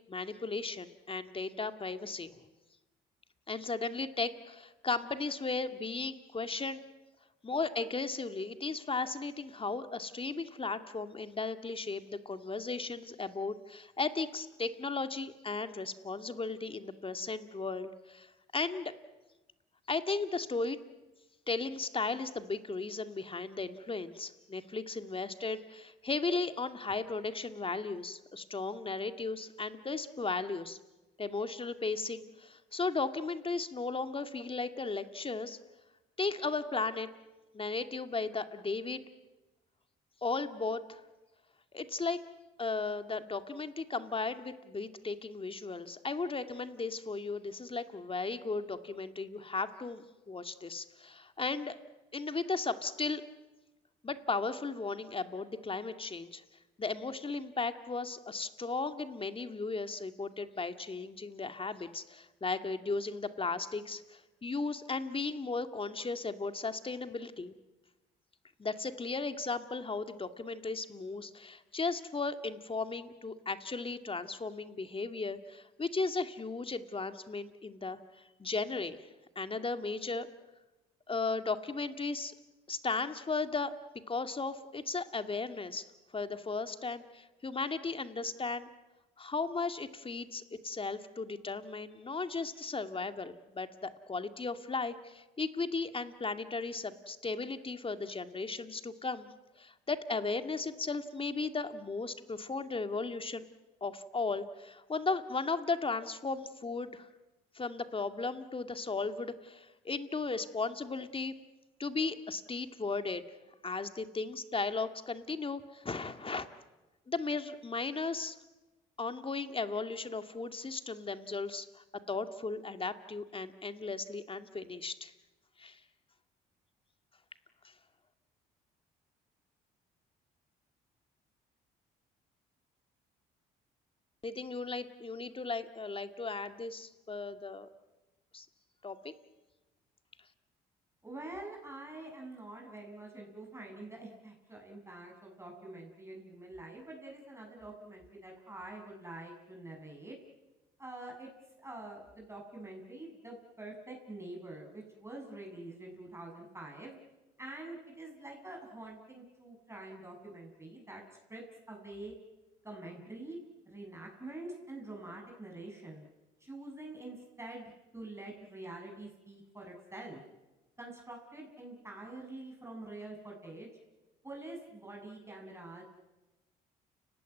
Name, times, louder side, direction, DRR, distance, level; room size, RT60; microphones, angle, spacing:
voice 1, 0.1-2.3 3.5-6.8 7.4-18.9 19.9-20.8 21.5-30.8 31.2-35.6 36.2-37.1 37.5-39.0 40.2-41.0 41.7-42.2 42.6-51.8 52.1-53.2 54.0-56.4 56.8-67.5 68.6-79.0 79.4-80.3 81.1-82.3 82.7-83.7 84.1-85.8 86.1-88.7 89.2-99.3 99.6-103.4 103.8-107.1 107.5-111.3 111.8-113.2 113.6-116.5 117.1-118.4 119.0-125.1 125.6-125.8 134.2-137.7 138.3-138.5 138.8-139.1, left 3 dB, 30° left, 9 dB, 2.2 m, -36 dB
voice 2, 141.0-150.2 150.8-151.3 151.6-157.0 157.4-161.0 161.3-162.1 162.6-163.4 163.7-166.1 166.4-170.2 170.8-173.7 174.2-175.8, right 2 dB, 15° right, 0 dB, 7.3 m, -46 dB
30.0 x 17.0 x 9.7 m, 1.1 s
supercardioid pair, 60°, 19 cm